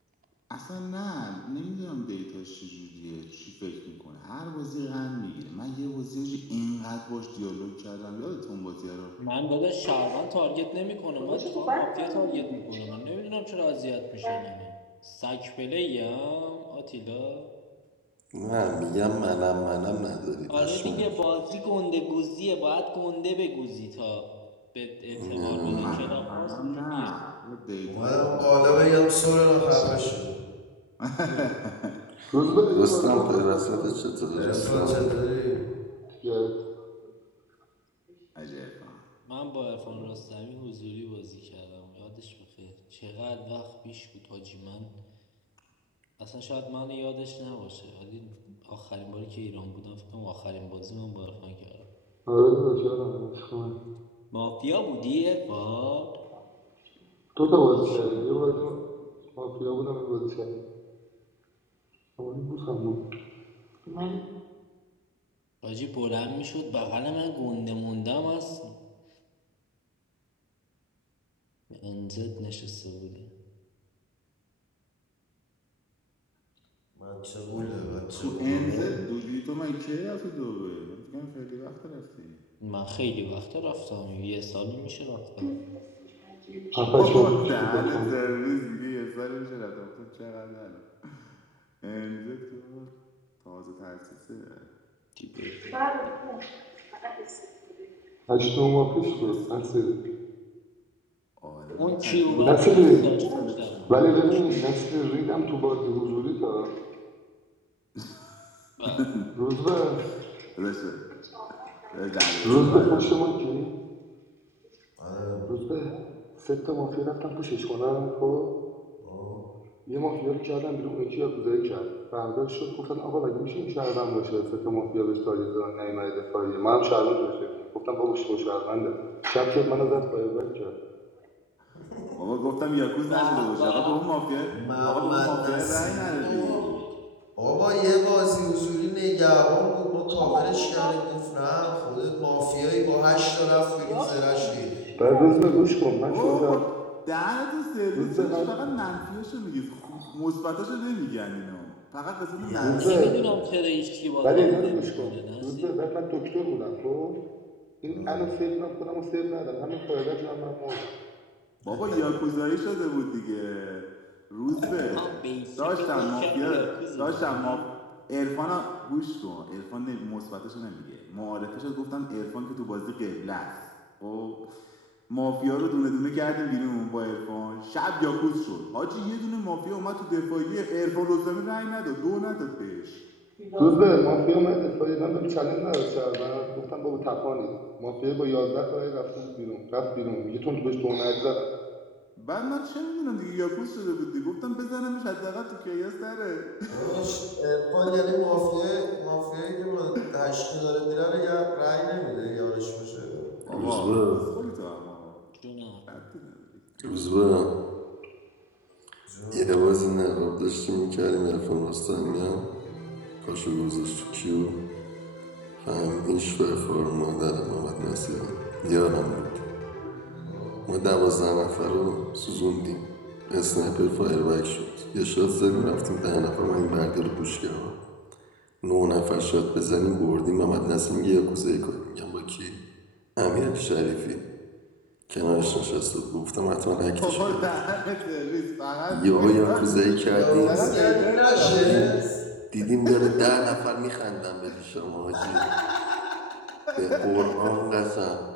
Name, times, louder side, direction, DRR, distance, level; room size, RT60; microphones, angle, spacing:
voice 1, 0.5-9.1 25.6-28.5 31.0-31.9 32.2-32.3 38.3-39.0 78.1-82.4 87.0-91.4 91.8-92.9 93.4-94.0 94.3-94.5 99.1-99.3 101.4-102.5 102.9-103.9 107.9-108.7 109.0-109.3 110.6-111.0 111.5-111.6 111.9-113.0 131.7-131.9 132.2-134.5 134.8-136.8 146.1-146.6 147.1-153.4 161.6-163.9 164.3-165.2 165.6-166.6 167.0-167.6 168.1-173.5 174.0-183.0 192.2-197.2 199.9-200.2 203.5-205.2 205.9-206.3 237.0-239.8 240.4-242.0 242.8-243.5 244.5-244.6 246.7-247.3, left 1 dB, 15° left, 2 dB, 1.6 m, -31 dB
voice 2, 9.2-14.7 15.0-17.5 20.5-24.3 24.7-27.1 31.3-31.5 39.3-44.9 46.2-48.3 48.6-51.7 54.3-56.1 58.0-58.4 65.6-68.7 71.7-73.3 78.4-79.0 82.6-85.5 95.2-95.5 101.7-103.2 103.6-103.9 104.5-104.9 108.8-109.0 133.1-134.0 152.8-155.7 164.9-167.7 205.4-205.8, left 3 dB, 80° left, 7 dB, 1.8 m, -31 dB
voice 3, 11.2-12.5 12.9-13.0 14.2-14.4 32.3-34.0 36.1-36.7 52.3-53.7 57.4-58.8 59.4-60.6 62.2-63.0 63.9-64.2 85.4-85.8 86.2-87.3 87.6-88.1 95.3-96.5 96.9-97.2 97.8-97.9 98.3-100.0 101.7-101.8 102.4-103.5 103.9-106.7 109.4-110.5 111.3-113.7 115.5-116.2 116.4-118.5 119.9-121.9 122.1-128.9 129.2-130.7 140.2-140.9 143.8-144.6 144.8-146.6 148.0-148.5 150.0-150.1 152.6-153.1 154.2-155.1 155.4-157.1 157.8-160.9 183.4-187.5 187.8-191.5, right 1 dB, 10° right, 3 dB, 2.9 m, -25 dB
voice 4, 18.3-21.0 25.1-26.1 29.7-29.8 32.7-35.0 203.5-204.3 206.8-207.5 209.3-212.5 213.2-214.5 215.6-218.4 218.6-219.3 219.9-220.0 220.7-222.8 223.3-224.6 224.9-227.7 228.6-232.6 233.2-234.2 235.1-237.5 238.9-240.5 241.5-241.9 242.5-245.4 246.8-248.2, right 1 dB, 40° right, 5 dB, 2.4 m, -25 dB
voice 5, 27.9-30.3 34.4-35.6 77.0-78.6 112.6-112.8 115.0-115.4 119.0-119.4 129.8-130.0 131.9-132.2 134.5-136.6 137.4-144.7 152.4-153.1 157.9-158.2 196.7-203.3 209.1-209.5 220.2-220.6 235.2-235.6 239.1-239.3 240.1-242.0 245.1-246.2, left 1 dB, 65° left, 4 dB, 5.1 m, -24 dB
sound 1, 212.0-227.4, right 1 dB, 50° left, 6.1 m, -39 dB
21.0 x 18.5 x 8.7 m, 1.5 s
head